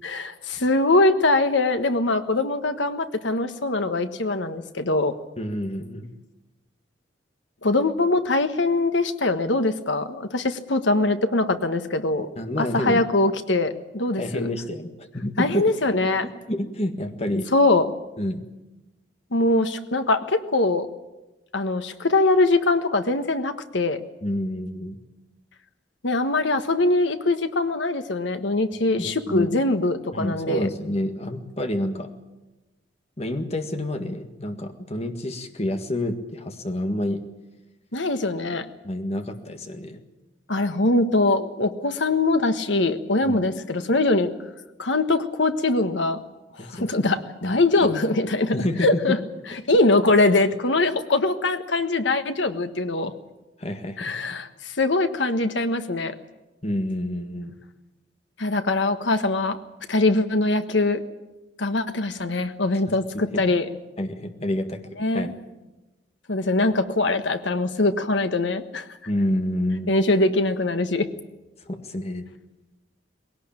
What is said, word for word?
すごい大変。でもまあ子供が頑張って楽しそうなのが一番なんですけど、うん。子供も大変でしたよね。どうですか？私スポーツあんまりやってこなかったんですけど、あ、まあでも朝早く起きて、どうで大変す？でしたよ。大変ですよね。やっぱり、そうん。う。もうし、なんか結構、あの、宿題やる時間とか全然なくて、うん。ね、あんまり遊びに行く時間もないですよね。土日、うん。祝全部とかうん、そうなんで。ですよね。やっぱりなんか、まあ、引退するまで、なんか土日祝休むって発想があんまり、ないですよね。まあなかったですよね。あれ、本当お子さんもだし、親もうん。ですけど、それ以上に監督、コーチ群が、いや、そうそう。本当だ、大丈夫みたいな。いいのこれで。この、このか感じ大丈夫っていうのを、はいはいはい。すごい感じちゃいますね。うん。いや、だからお母様、二人分の野球、頑張ってましたね。お弁そう当作ったですね。り。はいはい、ありがたく。はね。い。そうですよ。なんか壊れたったらもうすぐ買わないとね、うん。練習できなくなるし。そうですね。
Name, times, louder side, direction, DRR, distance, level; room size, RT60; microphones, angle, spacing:
voice 1, 0.0-5.2 7.6-12.3 12.6-14.5 15.4-16.3 17.5-17.9 19.3-20.9 21.5-24.0 26.0-30.7 37.9-38.7 40.5-44.3 44.8-46.2 46.6-49.2 49.5-53.1 54.0-56.2 58.4-59.6 59.9-61.0 61.6-63.6 65.0-65.3 66.3-68.9 69.9-71.1, left 2 dB, 75° left, 9 dB, 1.4 m, -22 dB
voice 2, 5.4-6.1 12.3-13.0 14.2-15.7 16.2-17.5 18.2-18.4 24.2-25.0 29.0-29.5 30.1-32.1 33.2-37.2 38.8-40.0 43.2-43.4 46.6-47.1 47.4-47.6 48.5-49.0 49.6-49.8 53.6-54.4 56.6-57.5 62.7-62.8 63.3-63.5 64.0-64.8 65.1-65.3 69.1-69.9 71.7-72.2, left 1 dB, 35° left, 6 dB, 1.8 m, -28 dB
20.5 x 17.5 x 8.9 m, 1.1 s
head